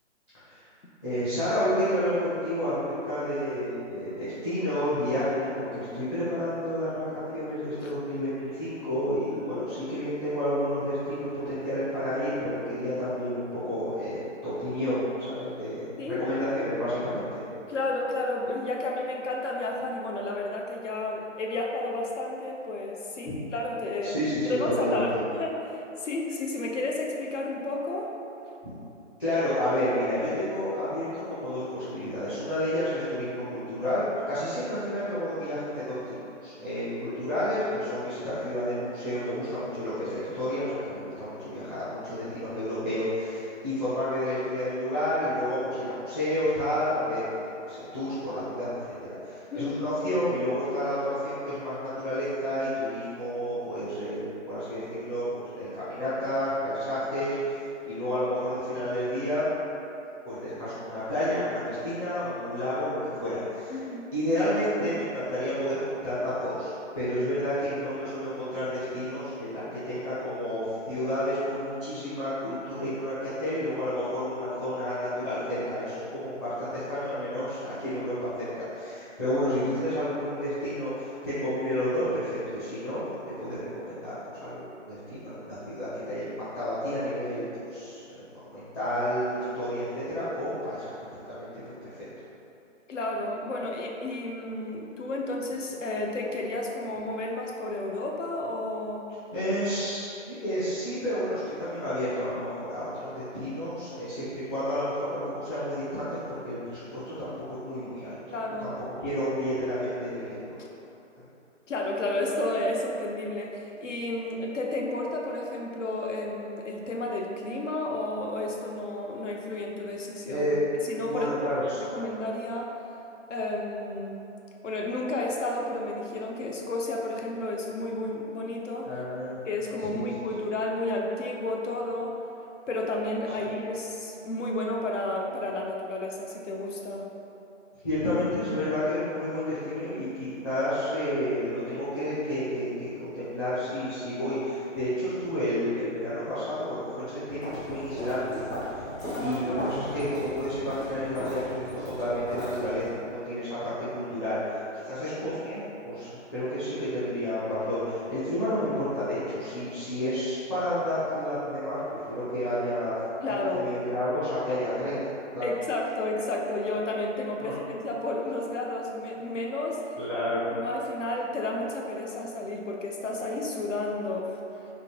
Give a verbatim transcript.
Eh, Sara, hoy quiero hablar contigo acerca de, de destinos, viajes, porque estoy preparando las vacaciones de este dos mil veinticinco y bueno, sí que bien tengo algunos destinos potenciales para ir, pero quería también un poco eh, tu opinión, ¿sabes? De Sí, recomendaciones, básicamente. claro, claro, ya que a mí me encanta viajar y bueno, la verdad que ya he viajado bastante, pues sí, claro, te Sí, sí, sí, podemos hablar. totalmente. Sí, sí, si me quieres explicar un poco. Claro, a ver, mira, yo tengo abierto como dos posibilidades. Una de ellas es turismo cultural. Casi siempre al final yo hago viajes de dos tipos. Eh, culturales, que son visitar ciudades, museos, me gusta mucho lo que es la historia, o sea que me gusta mucho viajar a muchos destinos europeos y formarme de la historia del lugar y luego pues ir a museos, tal, hacer, yo qué sé, tours por la ciudad, etcétera. Eso es una opción y luego está la otra opción que es más naturaleza y turismo, pues eh, por así decirlo, pues de caminatas, paisajes y luego a lo mejor al final del día pues descanso en una playa, en una piscina o en un lago, lo que fuera. Ujú. Idealmente me encantaría poder juntar las dos, pero es verdad que no me suelo encontrar destinos en las que tenga como ciudades con muchísima cultura y cosas que hacer y luego a lo mejor una zona natural cerca. Eso es como bastante extraño, al menos aquí en Europa cerca. Pero bueno, si tú tienes algún destino que combine los dos, perfecto. Y si no, pues me puedes recomendar pues algún destino, alguna ciudad que te haya impactado a ti a nivel pues eh, monumental, historia, etcétera, o paisaje, lógicamente, pues perfecto. Claro, bueno, y, y, mm, tú entonces eh, te querías como mover más por Europa o... Es, eh, sí, pero bueno, estoy también abierto a lo mejor a otros destinos, eh, siempre y cuando a lo mejor tampoco sean muy distantes, porque el presupuesto tampoco es muy, muy alto. ¿Sabes? Claro. Tampoco quiero un billete de avión de diez euros, por ejemplo. Claro, claro, esto es entendible. ¿Y mm, te, te importa, por ejemplo, em, el tema del clima o, o esto no, no influye en tu decisión? Eh, Porque si no, por bueno, ejemplo, claro, te es- recomendaría, em, bueno, nunca he estado, pero me dijeron que Escocia, por ejemplo, es muy, muy bonito, ah, que es como sí, muy sí. cultural, muy antiguo todo, pero también ahí Sí. es muy bueno para, para la naturaleza, si te gusta. Ciertamente es verdad que es un muy buen destino y quizás eh, lo tengo que, que- que- que contemplar si, si voy. De hecho, estuve el, el verano pasado, creo que fue en septiembre, estuve en Islandia y lo que pasa es que, como puedes imaginar, Islandia es un mundo totalmente naturaleza, no tiene esa parte cultural. Quizás Escocia, pues creo que sí que tendría un valor. El clima no me importa, de hecho, si, si es para una ciudad de mar, prefiero que haya quince Claro. veinte grados a que haya treinta, claro. Exacto, exacto. Yo también tengo preferencia por unos grados me- menos, porque Claro. si no al final te da mucha pereza salir porque estás ahí sudando.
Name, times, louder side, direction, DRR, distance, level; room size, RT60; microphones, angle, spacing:
voice 1, 1.0-17.3 23.3-23.4 24.0-25.1 29.2-36.0 36.4-48.8 49.2-59.5 60.2-63.8 64.1-90.9 91.2-92.0 99.3-108.3 108.6-108.7 109.0-110.6 120.3-120.6 121.0-121.8 128.9-129.4 129.9-130.1 133.4-133.5 137.8-148.4 148.7-148.9 149.2-163.0 163.3-165.0 165.3-165.5 167.4-167.5 170.0-170.4, equal, 20° left, -14 dB, 0.7 m, -30 dB
voice 2, 17.7-24.2 24.5-28.1 37.0-37.2 49.5-49.8 63.7-64.1 92.9-99.1 108.3-108.7 110.6-110.7 111.7-120.5 120.8-121.3 121.8-122.7 123.3-124.3 124.6-128.9 129.5-132.2 132.7-137.1 149.1-149.8 163.2-163.7 165.4-169.8 170.5-174.4, left 2 dB, 70° left, 0 dB, 0.7 m, -32 dB
Walk footsteps, 147.4-153.0, equal, 90° left, 1.3 m, -37 dB
4.2 x 2.6 x 3.2 m, 2.9 s
hypercardioid pair, 150°, 38 cm